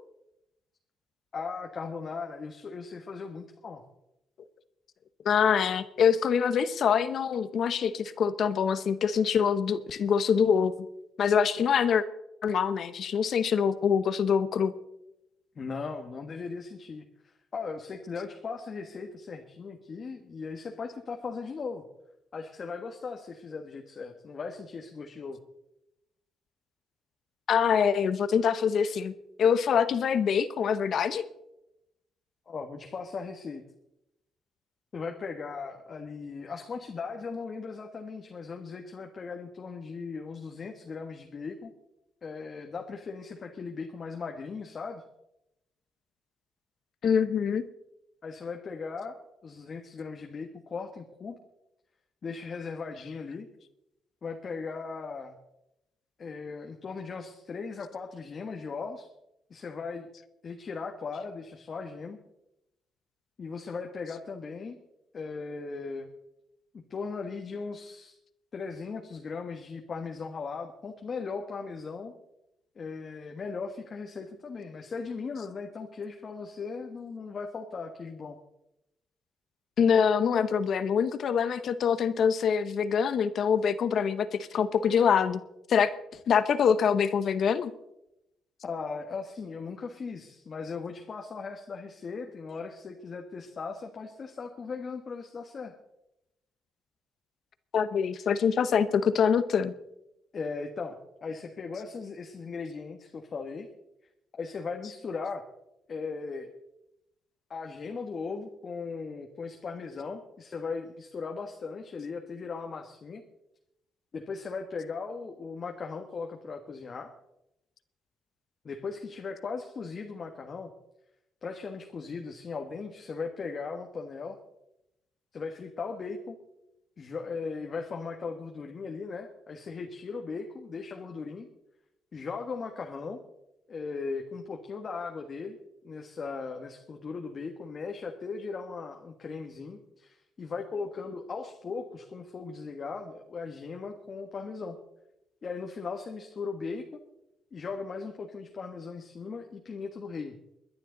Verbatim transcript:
Ah, carbonara, eu, sou- eu sei fazer muito bom. Ah, é. Eu comi uma vez só e não, não achei que ficou tão bom assim, porque eu senti o ovo do- gosto do ovo. Mas eu acho que não é nor- normal, né? A gente não sente no- o gosto do ovo cru. Não, não deveria sentir. Ó, se você quiser, eu te passo a receita certinha aqui e aí você pode tentar fazer de novo. Acho que você vai gostar se você fizer do jeito certo. Não vai sentir esse gosto de ovo. Ah, é. Eu vou tentar fazer assim. Eu vou falar que vai bacon, é verdade? Ó, vou te passar a receita. Você vai pegar ali. As quantidades eu não lembro exatamente, mas vamos dizer que você vai pegar ali em torno de uns duzentos gramas de bacon. É, dá preferência para aquele bacon mais magrinho, sabe? Uhum. Aí você vai pegar os duzentos gramas de bacon, corta em cubo, deixa reservadinho ali. Vai pegar é, em torno de umas três a quatro gemas de ovos. E você vai retirar a clara, deixa só a gema. E você vai pegar também é, em torno ali de uns trezentos gramas de parmesão ralado. Quanto melhor o parmesão, é, melhor fica a receita também. Mas você é de Minas, né? Então queijo para você não, não vai faltar, queijo bom. Não, não é problema. O único problema é que eu tô tentando ser vegana, então o bacon pra mim vai ter que ficar um pouco de lado. Será que dá pra colocar o bacon vegano? Ah, assim, eu nunca fiz, mas eu vou te passar o resto da receita. E na hora que você quiser testar, você pode testar com o vegano para ver se dá certo. Tá bem, pode me passar então que eu tô anotando. É, então, aí você pegou essas- esses ingredientes que eu falei, aí você vai misturar é, a gema do ovo com, com esse parmesão, e você vai misturar bastante ali até virar uma massinha. Depois você vai pegar o, o macarrão, coloca para cozinhar. Depois que tiver quase cozido o macarrão, praticamente cozido assim al dente, você vai pegar uma panela, você vai fritar o bacon, jo- eh, e vai formar aquela gordurinha ali, né? Aí você retira o bacon, deixa a gordurinha, joga o macarrão eh, com um pouquinho da água dele nessa, nessa gordura do bacon, mexe até virar uma- um cremezinho e vai colocando aos poucos, com o fogo desligado, a gema com o parmesão. E aí no final você mistura o bacon e joga mais um pouquinho de parmesão em cima e pimenta do reino.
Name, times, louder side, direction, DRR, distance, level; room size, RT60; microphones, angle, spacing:
voice 1, 1.3-3.8 15.5-21.8 22.3-25.4 32.5-33.6 34.9-41.7 42.2-45.0 48.2-49.1 49.4-51.4 52.2-53.5 54.2-55.4 56.2-59.1 59.5-60.1 60.4-62.2 63.4-64.8 65.1-66.1 66.9-68.2 68.5-72.1 72.7-78.4 88.6-95.7 100.3-103.7 104.3-105.4 105.9-106.5 107.5-113.2 114.1-117.1 118.6-120.7 121.4-124.4 125.3-126.4 127.0-131.5 132.1-133.2 133.7-135.6 135.8-144.8 145.4-146.8 147.5-150.4, left 4 dB, 45° left, 3 dB, 1.5 m, -38 dB
voice 2, 5.2-10.7 11.2-12.0 12.4-14.7 27.5-29.1 29.4-31.2 47.0-47.6 79.8-85.4 85.7-85.9 86.3-87.7 97.7-99.7, left 7 dB, 60° left, 13 dB, 0.9 m, -25 dB
22.5 x 10.5 x 4.0 m, 0.84 s
cardioid pair, 90°, 0 cm